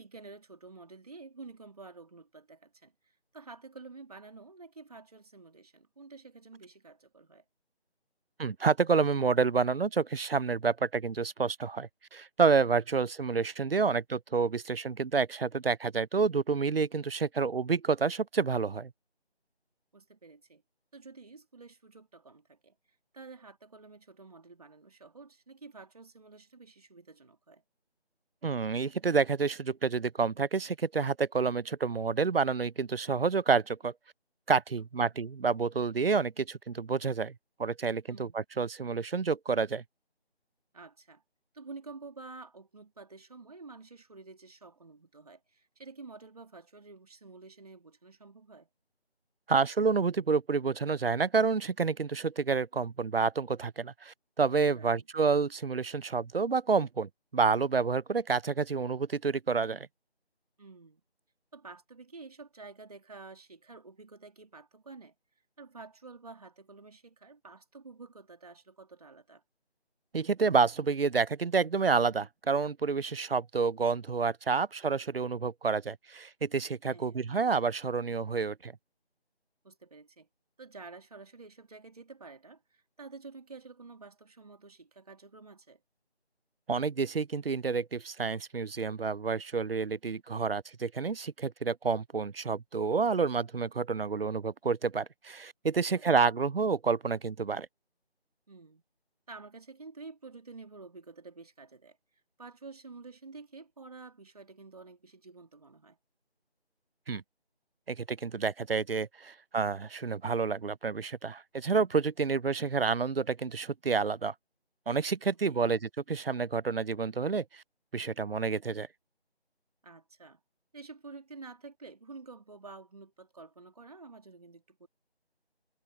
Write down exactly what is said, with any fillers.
বিজ্ঞানীরা ছোট মডেল দিয়ে ভূমিকম্প আর অগ্ন্যুৎপাত দেখাচ্ছেন। তো হাতে কলমে বানানো নাকি ভার্চুয়াল সিমুলেশন কোনটা শেখার জন্য বেশি কার্যকর হয়? হুম, হাতে কলমে মডেল বানানো চোখের সামনের ব্যাপারটা কিন্তু স্পষ্ট হয়। তবে ভার্চুয়াল সিমুলেশন দিয়ে অনেক তথ্য ও বিশ্লেষণ কিন্তু একসাথে দেখা যায়, তো দুটো মিলিয়ে কিন্তু শেখার অভিজ্ঞতা সবচেয়ে ভালো হয়। বুঝতে পেরেছি। তো যদি স্কুলের সুযোগটা কম থাকে, তাহলে হাতে কলমে ছোট মডেল বানানো সহজ নাকি ভার্চুয়াল সিমুলেশনে বেশি সুবিধাজনক হয়? হুম, এই ক্ষেত্রে দেখা যায় সুযোগটা যদি কম থাকে সেক্ষেত্রে হাতে কলমে ছোট মডেল বানানোই কিন্তু সহজ ও কার্যকর। কাঠি, মাটি বা বোতল দিয়ে অনেক কিছু কিন্তু বোঝা যায়। পরে চাইলে কিন্তু হুম। ভার্চুয়াল সিমুলেশন যোগ করা যায়। আচ্ছা। তো ভূমিকম্প বা অগ্ন্যুৎপাতের সময় মানুষের শরীরে যে শক অনুভূত হয়, সেটা কি মডেল বা ভার্চুয়াল সিমুলেশনে বোঝানো সম্ভব হয়? আসল অনুভূতি পুরোপুরি বোঝানো যায় না, কারণ সেখানে কিন্তু সত্যিকারের কম্পন বা আতঙ্ক থাকে না। তবে রাইট। ভার্চুয়াল সিমুলেশন শব্দ বা কম্পন বা আলো ব্যবহার করে কাছাকাছি অনুভূতি তৈরি করা যায়। হুম। তো বাস্তবে কি এইসব জায়গা দেখা শেখার অভিজ্ঞতা কি পার্থক্য আনে? আর ভার্চুয়াল বা হাতে কলমে শেখার বাস্তব অভিজ্ঞতাটা আসলে কতটা আলাদা? এই ক্ষেত্রে বাস্তবে গিয়ে দেখা কিন্তু একদমই আলাদা, কারণ পরিবেশের শব্দ, গন্ধ আর চাপ সরাসরি অনুভব করা যায়। এতে শেখা হ্যাঁ, গভীর হয়, আবার স্মরণীয় হয়ে ওঠে। বুঝতে পেরেছি। তো যারা সরাসরি এসব জায়গায় যেতে পারে না, তাদের জন্য কি আসলে কোনো বাস্তবসম্মত শিক্ষা কার্যক্রম আছে? অনেক দেশেই কিন্তু ইন্টারেক্টিভ সায়েন্স মিউজিয়াম বা ভার্চুয়াল রিয়েলিটি ঘর আছে, যেখানে শিক্ষার্থীরা কম্পন, শব্দ ও আলোর মাধ্যমে ঘটনাগুলো অনুভব করতে পারে। এতে শেখার রাইট। আগ্রহ ও কল্পনা কিন্তু বাড়ে। হুম। তা আমার কাছে কিন্তু এই প্রযুক্তি নির্ভর অভিজ্ঞতাটা বেশ কাজে দেয়। ভার্চুয়াল সিমুলেশন দেখে পড়া বিষয়টা কিন্তু অনেক বেশি জীবন্ত মনে হয়। হুম, এক্ষেত্রে কিন্তু দেখা যায় যে আ শুনে ভালো লাগলো আপনার বিষয়টা। এছাড়াও প্রযুক্তি নির্ভর শেখার আনন্দটা কিন্তু সত্যিই আলাদা। অনেক শিক্ষার্থী ওকে। বলে যে চোখের সামনে ঘটনা জীবন্ত হলে বিষয়টা মনে গেঁথে যায়। আচ্ছা। তো এসব প্রযুক্তি না থাকলে ভূমিকম্প বা অগ্ন্যুৎপাত কল্পনা করা আমার জন্য কিন্তু একটু কঠিন।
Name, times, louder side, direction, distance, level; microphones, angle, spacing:
voice 1, 0.0-7.4 19.9-20.6 20.9-22.7 23.1-27.6 34.8-35.1 38.1-38.4 40.7-41.2 41.5-48.7 54.7-55.1 60.6-61.0 61.5-65.1 65.6-69.4 76.9-77.2 79.6-80.3 80.6-85.8 95.8-96.2 98.5-98.8 99.3-102.0 102.4-106.0 115.5-115.7 119.8-120.4 120.7-124.9, right 4 dB, 35° right, 2.7 m, -50 dB
voice 2, 8.4-18.9 28.4-33.9 34.5-37.3 37.6-39.8 49.5-59.9 70.1-78.7 86.7-97.7 107.1-107.2 107.9-114.3 114.9-117.6 117.9-118.9, right 5 dB, 60° right, 0.6 m, -29 dB
figure-of-eight pair, 175°, 32 cm